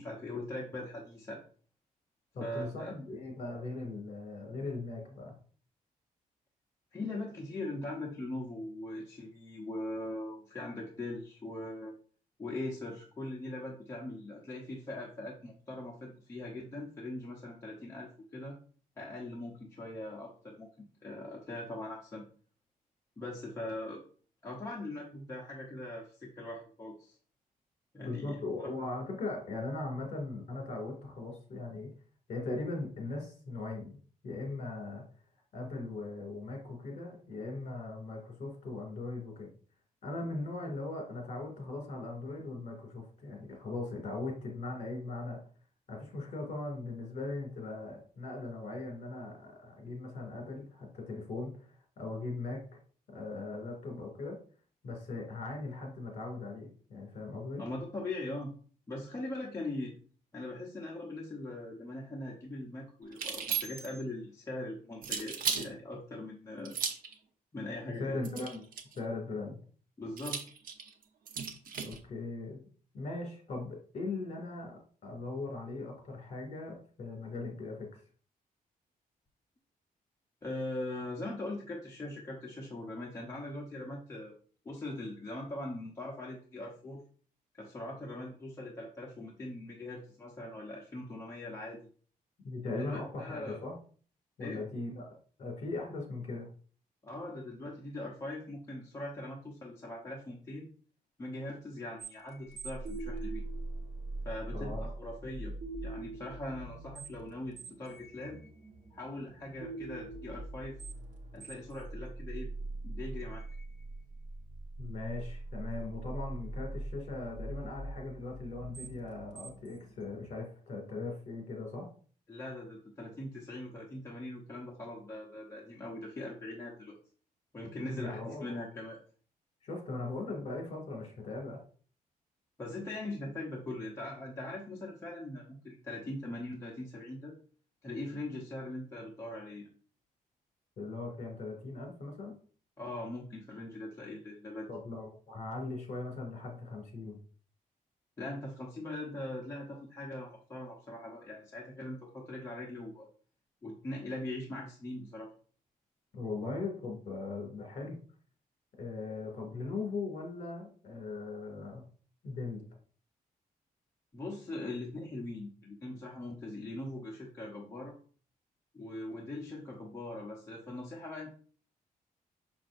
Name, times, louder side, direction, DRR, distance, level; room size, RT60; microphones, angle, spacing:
voice 1, 0.0-1.4 2.4-2.9 6.9-11.9 12.4-18.6 19.0-22.3 23.2-24.0 24.4-27.2 27.9-28.7 57.6-58.5 58.9-59.9 60.3-66.8 67.5-68.2 70.0-70.4 80.4-84.4 84.6-87.0 87.5-91.8 92.8-93.6 94.4-94.6 97.0-100.7 101.2-103.4 104.2-105.5 105.8-108.4 108.9-110.8 111.3-112.5 112.8-113.4 122.3-127.0 127.5-129.0 132.6-137.3 137.8-139.7 142.8-144.7 148.2-153.1 153.6-155.3 164.1-167.9 168.7-171.3, left 1 dB, 20° left, -3 dB, 0.8 m, -41 dB
voice 2, 2.3-5.4 28.0-31.9 32.3-34.0 34.2-35.0 35.5-39.5 40.0-45.4 45.9-52.8 53.1-54.4 54.8-57.6 68.0-68.7 69.0-69.6 71.8-72.6 72.9-77.9 92.4-93.7 94.4-95.1 95.4-96.5 104.5-104.9 114.8-121.9 128.0-128.5 129.6-131.6 140.8-142.3 144.7-147.2 156.1-158.0 158.8-161.8 162.2-162.7, left 3 dB, 45° left, 1 dB, 2.2 m, -39 dB
sound 1, 63.1-64.0 65.0-65.7 66.6-67.1 68.2-69.0 70.2-72.0, right 6 dB, 70° right, 0.9 m, -36 dB
sound 2, 102.0-120.3, right 2 dB, 55° right, 1.2 m, -42 dB
6.2 x 6.0 x 2.6 m, 0.42 s
wide cardioid pair, 180°, 15 cm